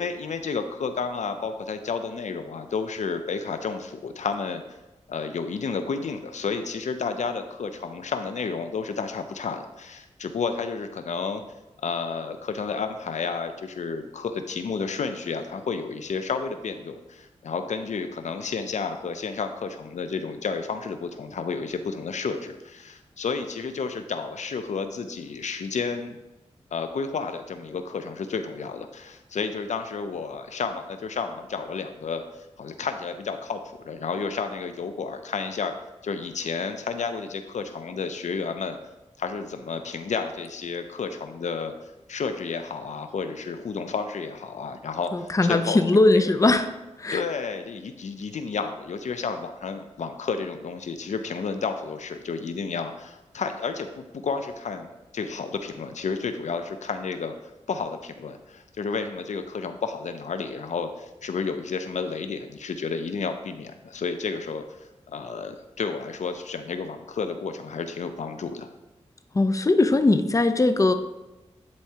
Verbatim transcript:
因为因为这个课纲啊，包括它教的内容啊，都是北卡政府他们呃有一定的规定的，所以其实大家的课程上的内容都是大差不差的，只不过它就是可能呃课程的安排呀、啊，就是课题目的顺序啊，它会有一些稍微的变动，然后根据可能线下和线上课程的这种教育方式的不同，它会有一些不同的设置，所以其实就是找适合自己时间呃规划的这么一个课程是最重要的。所以就是当时我上网，就上网找了两个好像看起来比较靠谱的，然后又上那个油管看一下，就是以前参加过这些课程的学员们，他是怎么评价这些课程的设置也好啊，或者是互动方式也好啊，然后看看评论是吧？对，一一一定要，尤其是像网上网课这种东西，其实评论到处都是，就一定要看，而且不不光是看这个好的评论，其实最主要的是看这个不好的评论。就是为什么这个课程不好在哪里，然后是不是有一些什么雷点，你是觉得一定要避免的。所以这个时候，呃，对我来说选这个网课的过程还是挺有帮助的。哦，所以说你在这个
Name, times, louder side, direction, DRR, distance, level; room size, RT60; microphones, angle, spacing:
voice 1, 0.0-4.6 5.1-11.4 11.8-26.2 26.7-33.6 33.8-35.7 36.0-38.8 39.2-41.7 42.1-45.8 46.1-46.2 47.1-54.9 55.1-57.3 57.7-64.6 65.1-68.7, left 5 dB, 70° left, 8 dB, 0.5 m, -31 dB
voice 2, 45.1-46.7 47.0-47.2 69.3-70.9, left 2 dB, 25° left, 9 dB, 0.6 m, -20 dB
10.5 x 4.4 x 2.9 m, 1.0 s
cardioid pair, 55°, 12 cm